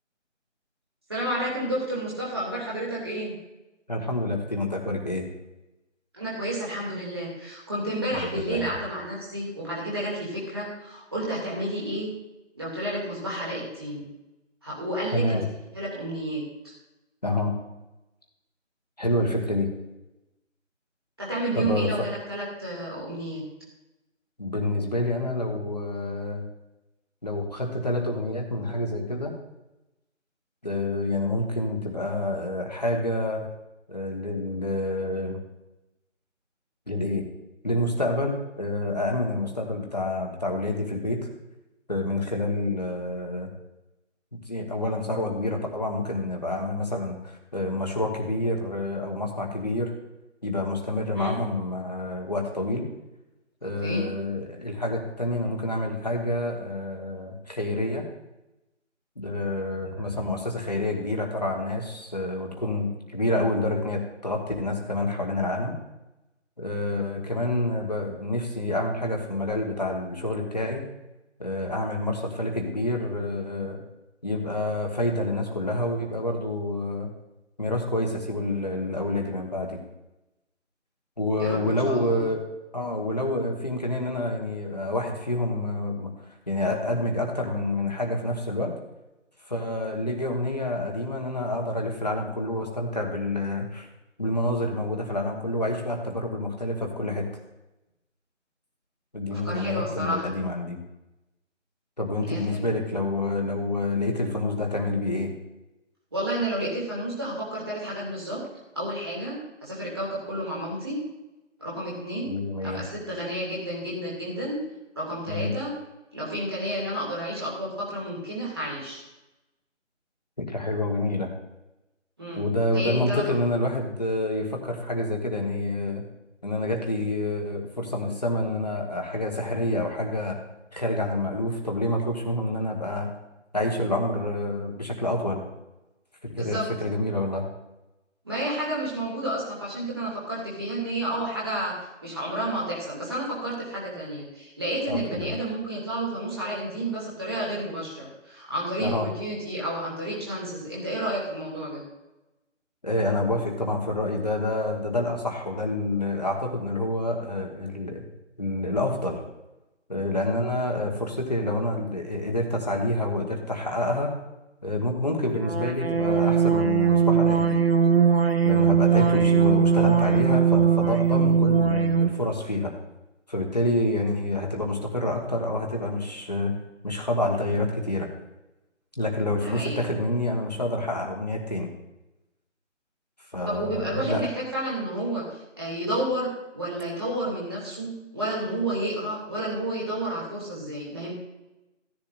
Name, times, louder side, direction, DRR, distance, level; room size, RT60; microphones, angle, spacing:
voice 1, 1.1-3.3 6.1-12.1 12.5-14.1 14.6-15.4 15.7-16.7 21.2-23.4 51.1-51.4 53.8-54.1 81.4-82.3 99.3-100.2 102.2-102.7 106.1-108.4 108.7-111.0 111.6-112.3 112.6-114.6 115.0-115.7 116.1-119.0 122.2-123.2 136.4-136.7 138.2-141.7 142.0-151.8 179.4-179.8 183.4-191.1, right 1 dB, 20° right, -5 dB, 2.5 m, -31 dB
voice 2, 3.9-5.3 8.1-8.7 15.1-15.4 17.2-17.5 19.0-19.7 21.5-21.9 24.4-26.4 27.2-29.3 30.6-33.5 33.9-35.4 36.9-37.2 37.6-41.3 41.9-43.5 44.3-49.9 50.4-52.8 53.6-58.1 59.2-65.8 66.6-70.9 71.4-73.8 74.2-77.1 77.6-79.8 81.2-82.4 82.7-86.1 86.5-88.7 89.5-93.9 94.2-97.2 99.1-100.8 102.0-105.3 112.3-112.8 115.3-115.5 120.4-121.3 122.3-126.0 126.4-130.4 130.7-133.1 133.5-135.4 136.3-137.4 144.9-145.3 148.8-149.1 152.8-158.0 158.4-159.2 159.9-164.2 164.6-167.6 168.4-172.7 173.3-176.5 176.8-178.1 179.0-181.7 183.3-184.2, left 1 dB, 35° left, 1 dB, 1.5 m, -28 dB
sound 1, 165.4-172.3, right 7 dB, 55° right, 0.6 m, -20 dB
15.5 x 10.5 x 2.6 m, 0.98 s
figure-of-eight pair, 170°, 38 cm